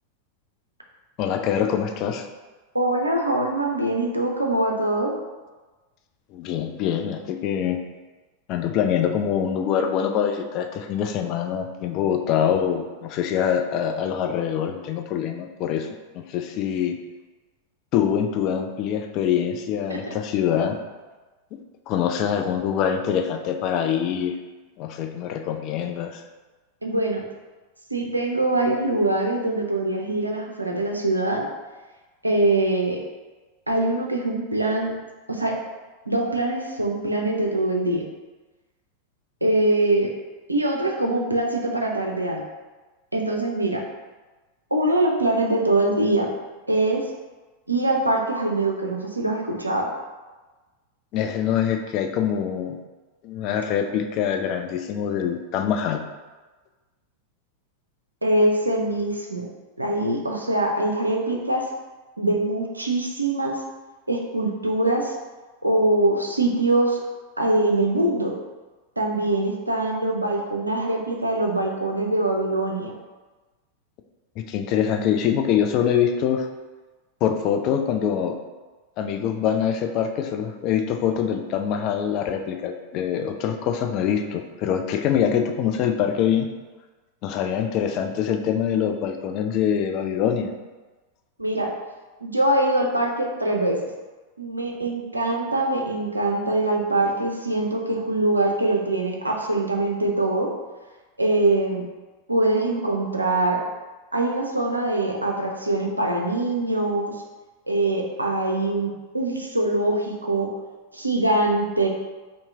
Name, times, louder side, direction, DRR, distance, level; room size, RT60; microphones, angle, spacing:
voice 1, 1.2-2.2 6.3-7.8 8.5-17.0 17.9-20.8 21.5-21.6 21.9-24.4 24.8-26.2 51.1-52.8 53.2-56.0 74.4-76.5 77.2-78.4 79.0-86.5 87.2-90.5, left 8 dB, 40° left, 5 dB, 0.3 m, -24 dB
voice 2, 2.7-5.1 19.9-20.2 26.8-27.2 27.9-31.5 32.2-33.0 33.7-34.9 35.3-35.6 36.1-38.0 39.4-40.1 40.5-42.4 43.1-43.8 44.7-46.3 46.7-47.0 47.7-49.9 58.2-59.5 59.8-61.7 62.2-63.6 64.1-65.2 65.6-67.0 67.4-68.4 69.0-72.9 91.4-91.7 92.2-93.8 94.4-100.5 101.2-101.9 102.3-103.6 104.1-107.2 107.7-110.5 110.9-111.9, right 2 dB, 85° right, 0 dB, 0.5 m, -23 dB
2.8 x 2.7 x 3.4 m, 1.2 s
figure-of-eight pair, 90°, 0 cm